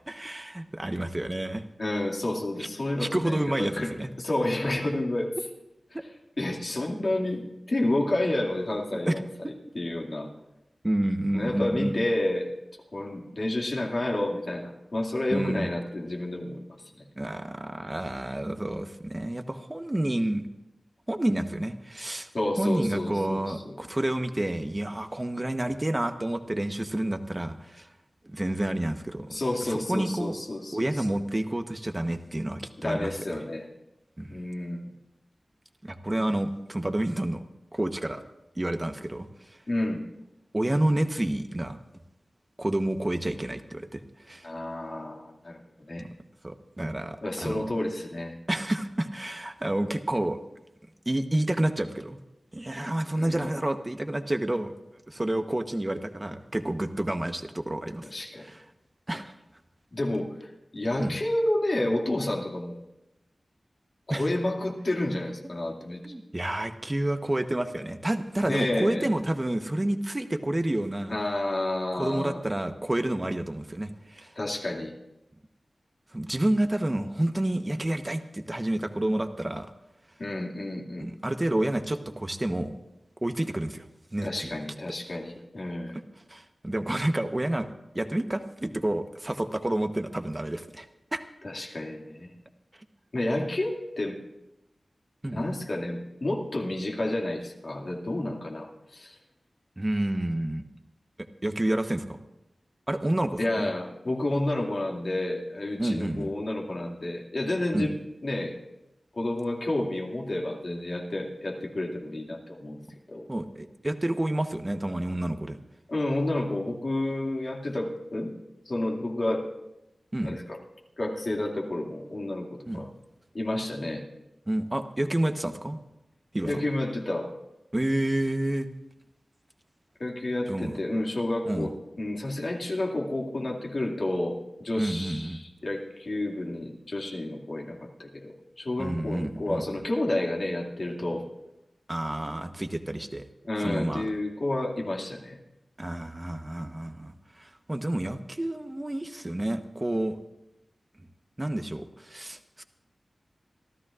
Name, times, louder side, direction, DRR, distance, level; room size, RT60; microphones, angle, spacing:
voice 1, 0.1-1.6 3.0-4.1 8.9-9.2 10.8-11.9 15.3-15.7 17.2-20.4 21.1-22.3 22.6-27.9 28.2-29.4 29.7-30.4 30.7-33.4 34.2-34.4 35.8-37.4 37.7-38.2 38.6-39.3 40.5-41.8 42.6-44.5 46.0-46.1 46.4-47.7 48.5-50.4 51.1-52.2 52.5-54.7 55.1-58.1 58.4-58.6 59.1-59.4 61.0-61.1 64.1-64.2 66.0-71.2 71.9-74.3 76.1-79.7 81.0-82.8 83.2-83.8 84.1-84.6 85.9-86.0 86.3-87.7 87.9-91.2 95.2-95.4 99.8-100.6 101.4-102.2 102.9-103.7 105.8-106.3 107.7-107.9 113.3-115.6 120.1-120.3 122.7-122.8 124.5-125.8 126.3-126.5 127.7-128.7 130.5-130.8 131.5-131.7 134.8-135.4 138.8-139.6 141.9-143.3 143.6-144.1 145.8-150.2 151.4-152.6, right 1 dB, 25° right, 7 dB, 1.0 m, -29 dB
voice 2, 1.8-3.9 4.2-5.3 6.4-7.4 7.7-9.3 9.7-10.3 11.3-12.5 12.9-16.6 17.0-17.1 22.3-23.8 29.3-30.9 32.8-33.7 34.3-34.9 39.7-40.0 44.4-46.1 47.2-48.4 53.1-53.5 58.0-58.4 59.9-62.8 64.1-66.0 68.5-69.1 71.1-72.4 74.4-74.9 80.2-81.1 84.2-86.0 91.4-92.3 93.1-94.2 95.3-99.2 103.4-107.9 108.2-108.5 109.1-112.8 113.1-113.3 115.9-118.3 118.7-119.5 120.2-120.6 121.0-122.5 122.7-122.9 123.3-124.0 126.4-127.3 130.0-141.2 143.5-145.4, left 1 dB, 55° left, -1 dB, 2.3 m, -30 dB
26.0 x 13.5 x 2.5 m, 0.92 s
wide cardioid pair, 60°, 0 cm